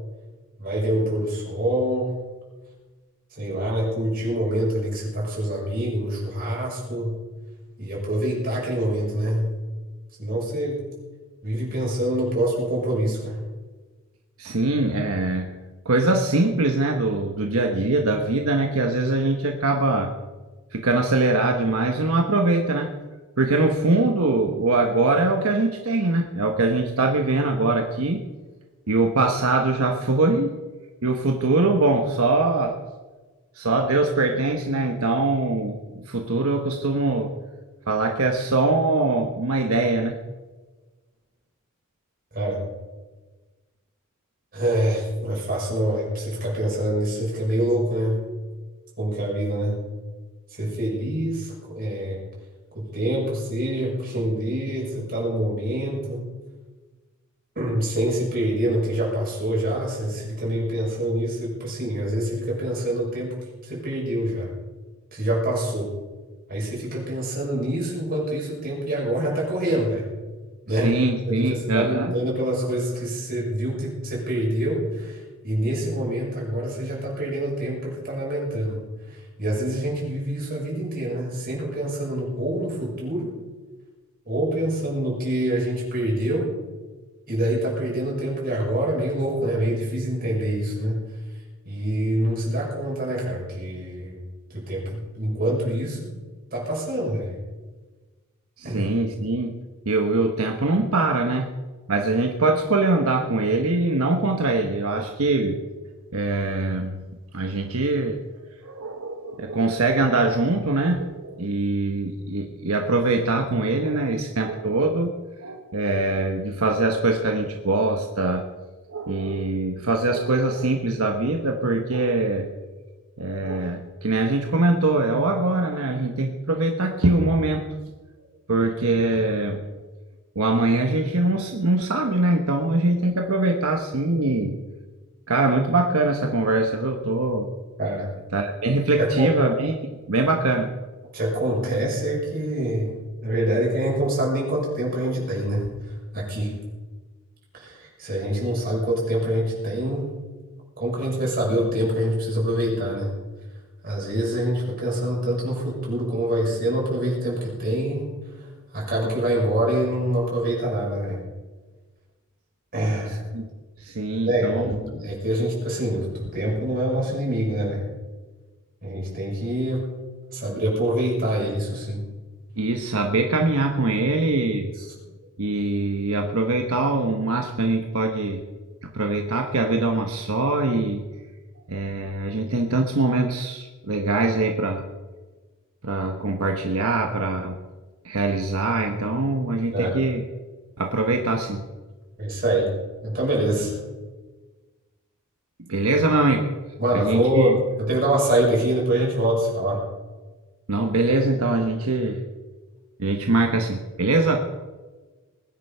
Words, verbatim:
vai ver um pôr do sol, sei lá, né? Curtir o momento ali que você tá com seus amigos, no churrasco, e aproveitar aquele momento, né? Senão você vive pensando no próximo compromisso, cara. Sim, é coisa simples, né, do, do dia a dia, da vida, né, que às vezes a gente acaba ficando acelerado demais e não aproveita, né? Porque no fundo, o agora é o que a gente tem, né? É o que a gente está vivendo agora aqui, e o passado já foi, e o futuro, bom, só só a Deus pertence, né? Então, o futuro eu costumo falar que é só uma ideia, né? Cara, é, não é fácil não, é pra você ficar pensando nisso, você fica meio louco, né? Como que é a vida, né? Ser feliz, é, com o tempo, seja, aprender, você tá no momento, sem se perder no que já passou já, você você fica meio pensando nisso, tipo assim, às vezes você fica pensando no tempo que você perdeu já, que já passou. Aí você fica pensando nisso, enquanto isso o tempo de agora já tá correndo, velho, né? Sim, sim, Você tá aham. lutando pelas coisas que você viu que você perdeu, e nesse momento agora você já tá perdendo tempo porque tá lamentando. E às vezes a gente vive isso a vida inteira, né? Sempre pensando no, ou no futuro, ou pensando no que a gente perdeu, e daí tá perdendo o tempo de agora, meio louco, né? Meio difícil entender isso, né? E não se dá conta, né, cara, que, que o tempo, enquanto isso, tá passando, né? Sim, sim. E o, e o tempo não para, né? Mas a gente pode escolher andar com ele e não contra ele. Eu acho que é, a gente é, consegue andar junto, né? E, e, e aproveitar com ele, né? Esse tempo todo, é, de fazer as coisas que a gente gosta e fazer as coisas simples da vida, porque que nem a gente comentou, é o agora, né? A gente tem que aproveitar aqui o momento, porque o amanhã a gente não, não sabe, né? Então a gente tem que aproveitar assim. E, cara, muito bacana essa conversa, viu? Eu tô, Cara, tá bem o que reflexiva, acon- bem, bem bacana. o que acontece é que, na verdade, é que a gente não sabe nem quanto tempo a gente tem, né? Aqui. Se a gente não sabe quanto tempo a gente tem, como que a gente vai saber o tempo que a gente precisa aproveitar, né? Às vezes a gente fica pensando tanto no futuro, como vai ser, não aproveita o tempo que tem, acaba que vai embora e não aproveita nada, né? Sim, então, É, é que a gente, assim, o tempo não é o nosso inimigo, né, velho? A gente tem que saber aproveitar ele, isso sim. e saber caminhar com ele e aproveitar o máximo que a gente pode aproveitar, porque a vida é uma só e é, a gente tem tantos momentos legais aí para para compartilhar, para realizar, então a gente tem É, que aproveitar sim. é isso aí. Então, beleza. Beleza, meu amigo? A Mano, eu vou. gente. Eu tenho que dar uma saída aqui, depois a gente volta a se falar. Não, beleza, então a gente a gente marca assim, beleza?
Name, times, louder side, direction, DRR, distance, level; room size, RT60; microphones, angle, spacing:
voice 1, 0.6-2.2 3.3-7.1 7.8-9.5 10.2-10.8 11.4-13.4 42.3-42.6 44.5-48.2 49.0-49.8 50.5-52.2 52.7-56.3 57.5-63.4 63.6-64.5 65.1-65.9 66.5-70.1 70.7-71.0 71.3-78.8 79.1-83.3 84.3-86.5 87.3-91.0 91.6-94.2 94.5-96.1 96.5-97.4 98.6-98.9 137.8-138.1 139.0-139.4 141.1-142.9 143.2-146.6 147.5-150.2 150.8-153.1 153.8-161.2 162.7-163.3 164.2-167.9 168.8-169.9 170.3-172.1 174.8-174.9 189.7-189.9 192.2-192.7 193.0-193.8 196.8-199.8, right 1 dB, 45° right, -3 dB, 6.3 m, -25 dB
voice 2, 14.4-15.6 15.8-20.1 20.7-23.0 23.4-28.2 28.9-30.6 31.0-32.8 33.5-37.3 37.9-40.2 70.8-72.1 98.6-99.6 99.8-101.5 101.9-105.6 106.1-107.0 107.3-108.2 108.6-115.1 115.4-118.5 118.9-122.5 123.2-127.7 128.5-129.7 130.3-134.6 135.3-137.5 138.3-139.7 140.1-140.7 163.3-163.5 163.8-164.7 172.6-174.7 175.4-178.4 178.8-181.1 181.7-184.9 185.8-187.6 188.0-190.2 190.8-191.7 195.7-196.5 196.9-197.6 200.7-202.2 203.0-204.4, right 2 dB, 80° right, 4 dB, 1.2 m, -23 dB
21.0 x 10.0 x 5.7 m, 1.3 s
head